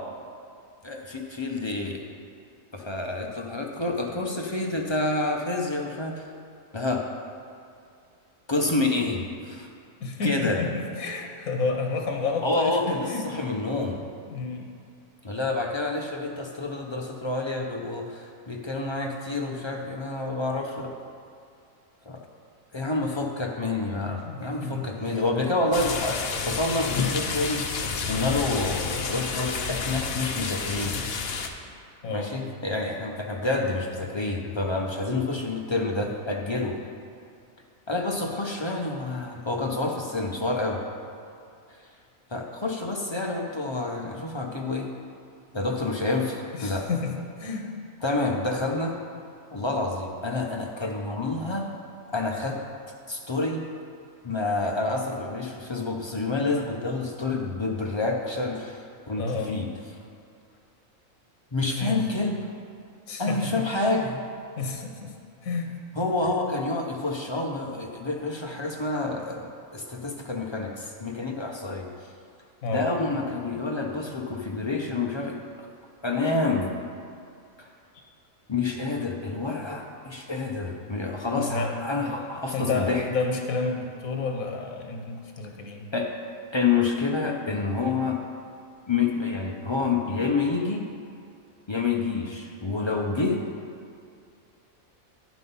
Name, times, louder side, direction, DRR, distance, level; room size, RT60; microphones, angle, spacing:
voice 1, 0.8-2.0 2.7-6.3 6.7-7.0 8.5-9.7 10.2-10.6 12.4-14.0 15.2-20.9 22.1-22.2 22.7-27.6 28.1-31.0 32.0-36.8 37.9-40.8 42.3-44.9 45.5-46.9 48.0-49.0 49.5-51.7 52.1-52.6 53.1-53.7 54.2-59.7 61.5-62.4 63.2-64.2 66.0-71.9 72.7-75.4 76.0-76.7 77.6-77.7 78.5-83.1 85.9-86.1 86.5-88.2 88.9-90.8 91.7-93.4, left 3 dB, 30° left, 1 dB, 0.5 m, -28 dB
voice 2, 10.0-13.3 14.2-14.7 24.2-25.2 32.0-32.3 46.6-47.1 47.4-47.7 59.2-59.5 61.7-62.0 63.1-63.6 64.6-65.1 65.4-65.7 72.6-72.9 77.9-78.0 81.4-81.7 82.0-82.2 82.5-85.9, left 4 dB, 80° left, 3 dB, 1.5 m, -30 dB
sound 1, 25.7-31.5, left 5 dB, 55° left, 0.8 m, -30 dB
10.5 x 6.1 x 5.4 m, 2.4 s
omnidirectional pair, 1.4 m